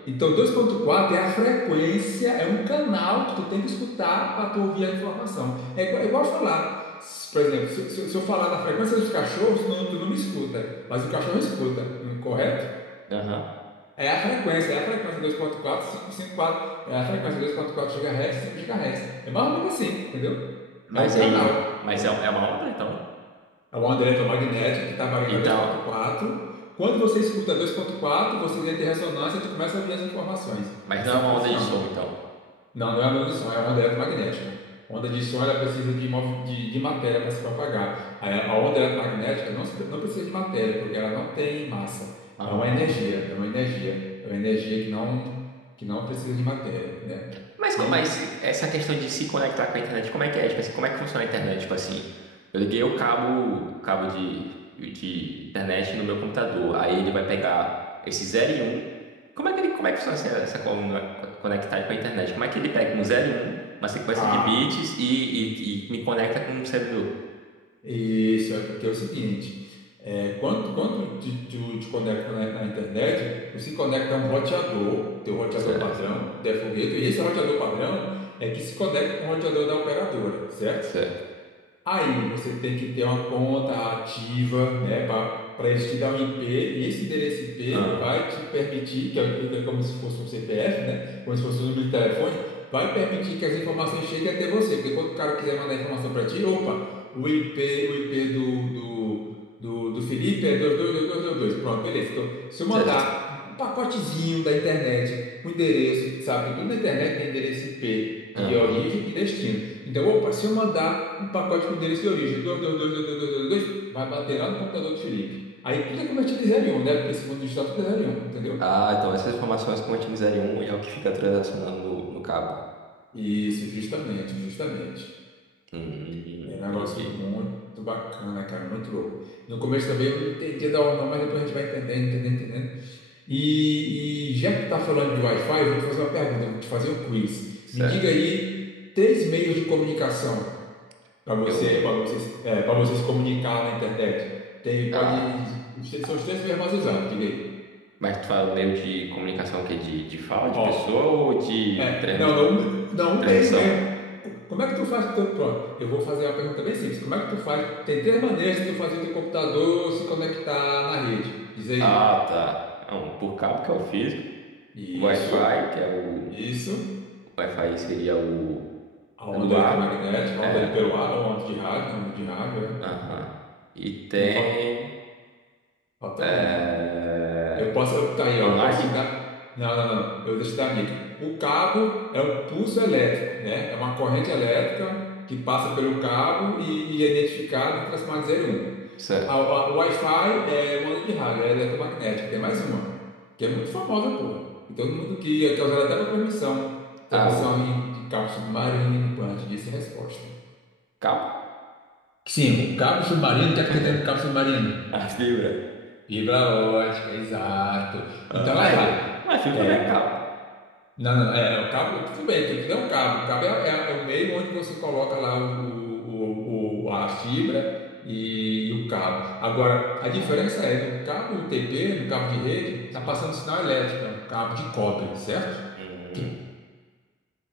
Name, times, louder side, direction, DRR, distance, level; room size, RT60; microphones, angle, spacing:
voice 1, 0.1-6.7 7.0-12.7 14.0-20.4 20.9-21.6 21.9-22.2 23.7-26.4 26.8-30.7 31.0-31.7 32.7-34.6 34.9-42.1 42.4-45.4 45.8-47.3 47.8-48.0 64.1-64.6 67.8-69.5 70.0-80.9 81.9-92.4 92.7-96.9 97.1-99.2 99.6-108.1 108.4-118.6 123.1-125.1 126.4-129.1 129.5-133.0 133.3-138.6 139.0-140.5 141.3-144.3 144.6-147.5 150.5-150.8 151.8-153.8 154.2-162.0 164.7-165.5 166.3-167.0 169.2-172.8 174.1-174.5 176.0-176.7 177.6-179.1 179.6-188.7 189.3-192.9 193.4-194.4 194.7-196.7 197.1-200.3 202.3-204.8 206.1-209.0 209.5-209.8 211.0-217.7 218.0-225.6 226.1-226.3, left 2 dB, 25° left, 1 dB, 0.3 m, -25 dB
voice 2, 13.1-13.4 20.9-21.4 21.8-23.0 25.3-25.7 30.9-32.1 42.4-43.2 47.6-52.0 52.5-54.4 54.8-57.7 58.1-58.8 59.4-63.5 63.8-67.1 75.7-75.9 80.9-81.1 87.7-88.1 102.7-102.9 108.3-108.6 118.6-122.6 125.7-127.1 137.8-137.9 141.4-141.8 144.9-145.2 148.0-152.3 153.2-153.7 161.8-162.6 162.9-164.1 164.9-166.3 167.4-168.6 169.3-169.8 170.4-170.7 172.8-173.3 173.8-174.9 176.2-177.7 178.4-178.9 189.0-189.3 197.1-197.5 201.0-201.3 203.7-203.9 204.9-205.6 208.3-208.9 209.2-210.1 220.2-220.3 223.0-223.2 225.8-226.3, right 3 dB, 85° right, 3 dB, 0.4 m, -25 dB
3.5 x 3.4 x 2.3 m, 1.5 s
head